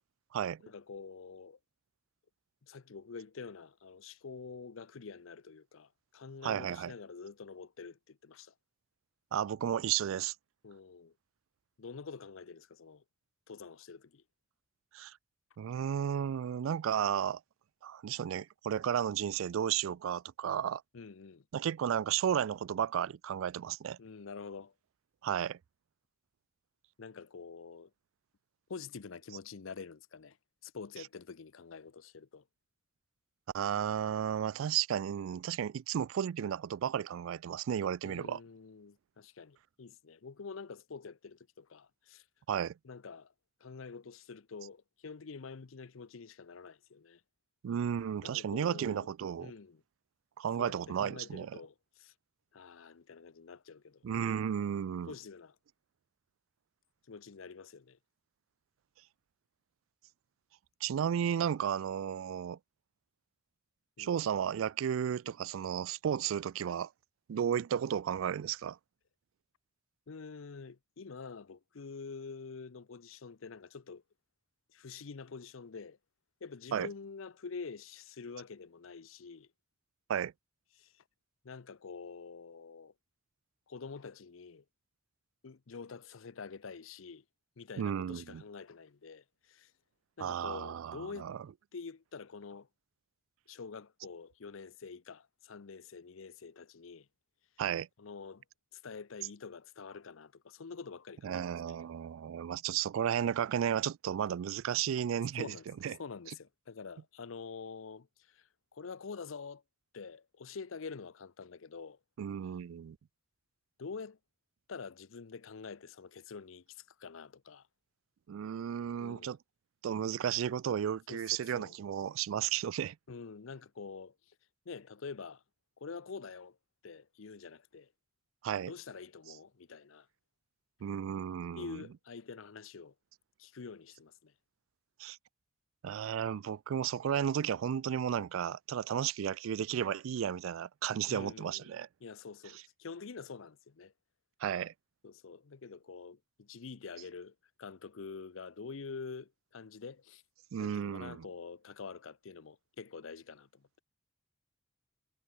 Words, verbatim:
はい。なんかこう、さっき僕が言ったようなあの思考がクリアになるというか、考え事はいはいはい。しながらずっと登ってるって言ってました。あ、僕も一緒です。うん。どんなこと考えてるんですか、その、登山をしてるとき。うーん、なんか、なんでしょうね。これからの人生どうしようかとか、うん結構なんか将来のことばかり考えてますね。うん。うん、なるほど。はい。なんかこう、ポジティブな気持ちになれるんですかね。スポーツやってるときに考え事してると。あー、まあ確かに、うん確かにいつもポジティブなことばかり考えてますね。言われてうみれば。ーん、確かに。いいですね。僕もなんかスポーツやってるときとか、はい。なんか考え事すると、基本的に前向きな気持ちにしかならないですよね。うん、なんか確かにネガティブなこことをう、うん、考えたことそうやって考えないですね。てると、あーみたいな感じになっちゃうけど、うーん。ポジティブな気持ちになりますよね。ちなみになんかあのーうん。翔さんは野球とかそのスポーツするときはどういったことを考えるんですか？うーん、今、僕のポジションってなんかちょっと不思議なポジションで、やっぱ自はい。分がプレーするわけでもないし、はい。なんかこう、子供たちにう上達させてあげたいし、みたいうなことしかん。考えてないんで、なんかこう、どうやっああ、て言ったらこの小学校よねん生以下、さんねん生、にねん生たちに、はい。この伝えたい意図が伝わるかなとか、そんなことばっかりう考えてますね。ーん。まあ、ちょっとそこら辺の学年はちょっとまだ難しい年齢でそうなんです。すよね。そうなんですよ。だから、あのーこれはこうだぞって教えてあげるのは簡単だけど、うーん。どうやったら自分で考えてその結論に行き着くかなとか、うーん。ちょっうん、と難しいことを要そう求してるようなそうそ気もしますけどね。う。うん、なんかこう、ね、例えば、これはこうだよって言うんじゃなくて、はい。どうしたらいいと思うみたいな、っうていうーん。相手の話を聞くようにしてますね。あー僕もそこら辺の時は本当にもうなんか、ただ楽しく野球できればいいやみたいな感じうで思ってましたん。ね。いや、そうそう。基本的にはそうなんですよね。はい。そうそう。だけど、こう、導いてあげる監督がどういう感じで、うーなんていうのかな、ん。こう、関わるかっていうのも結構大事かなと思って。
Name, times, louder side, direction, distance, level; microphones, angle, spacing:
voice 1, 0.7-1.6 2.6-8.5 10.6-11.1 11.8-13.0 13.5-14.2 20.9-21.4 24.0-24.7 27.0-27.9 28.7-30.4 30.6-32.4 38.0-42.2 42.8-43.3 43.6-47.2 48.2-49.1 49.4-49.8 50.6-52.1 52.5-54.0 55.1-55.6 57.1-58.0 64.0-64.2 70.1-74.0 74.7-76.0 76.4-79.5 80.8-80.9 81.4-82.9 83.7-84.6 85.4-87.2 87.6-89.7 90.2-91.3 91.7-92.7 93.5-97.1 98.0-98.4 98.7-101.7 105.4-105.7 106.0-109.6 109.9-112.0 113.8-114.2 114.7-117.7 119.0-119.3 121.1-121.8 123.1-124.3 124.7-125.4 125.8-126.6 126.8-127.9 128.7-130.1 131.6-132.9 133.4-134.3 141.1-141.7 142.0-143.9 145.0-150.2 150.6-153.8, left 5 dB, 80° left, 0.6 m, -47 dB
voice 2, 6.4-6.9 9.3-10.3 14.9-15.1 15.6-17.4 17.8-20.8 21.5-24.0 25.2-25.6 33.5-38.4 42.5-42.7 47.6-49.5 50.4-51.5 54.0-55.1 60.8-62.6 64.0-66.9 67.3-68.8 76.7-76.9 80.1-80.3 87.8-88.4 90.2-91.4 97.6-97.9 101.2-105.5 105.8-106.0 112.2-113.0 118.3-119.4 119.8-123.0 128.4-128.7 130.8-131.8 135.0-135.2 135.8-141.9 144.4-144.7 150.5-151.3, right 9 dB, 80° right, 0.3 m, -33 dB
head